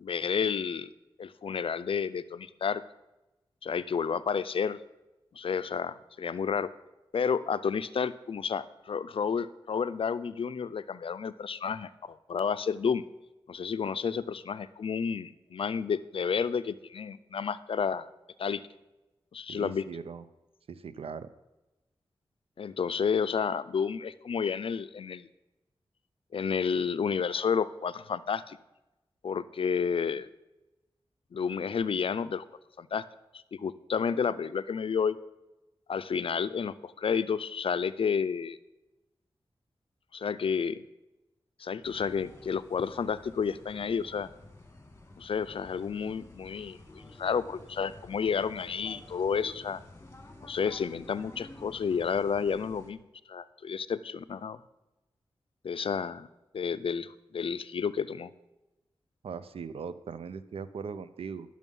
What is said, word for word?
ver el, el funeral de, de Tony Stark, o sea, y que vuelva a aparecer, no sé, o sea, sería muy raro. Pero a Tony Stark, como o sea, Robert, Robert Downey junior le cambiaron el personaje, ahora va a ser Doom. No sé si conoces ese personaje, es como un man de, de verde que tiene una máscara metálica. No sé si sí, lo has visto. Sí, sí, claro. Entonces, o sea, Doom es como ya en el, en el, en el universo de los Cuatro Fantásticos, porque Doom es el villano de los Cuatro Fantásticos. Y justamente la película que me vi hoy, al final, en los postcréditos, sale que, o sea, que, exacto, o sea, que, que los Cuatro Fantásticos ya están ahí, o sea, no sé, o sea, es algo muy, muy, muy raro, porque, o sea, cómo llegaron ahí y todo eso, o sea, no sé, se inventan muchas cosas y ya la verdad ya no es lo mismo, o sea, estoy decepcionado de esa, de, del, del giro que tomó. Ah, sí, bro, totalmente estoy de acuerdo contigo.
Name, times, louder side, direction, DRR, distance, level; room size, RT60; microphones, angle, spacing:
voice 1, 0.0-0.9 1.2-2.8 3.6-4.8 5.3-6.7 7.1-13.0 13.5-18.1 18.4-18.6 19.3-19.8 22.6-25.3 26.3-28.6 29.2-30.3 31.3-32.4 32.8-33.0 33.3-35.2 35.9-38.6 40.1-40.8 41.6-44.3 45.2-49.8 50.4-54.6 55.6-56.3 56.5-58.3, left 6 dB, 70° left, 14 dB, 0.4 m, -31 dB
voice 2, 19.5-20.3 20.7-21.3 59.2-61.5, right 6 dB, 85° right, 14 dB, 0.5 m, -39 dB
sound 1, 41.8-52.9, left 2 dB, 25° left, 1.6 m, -51 dB
11.0 x 6.3 x 5.4 m, 1.0 s
cardioid pair, 55°, 10 cm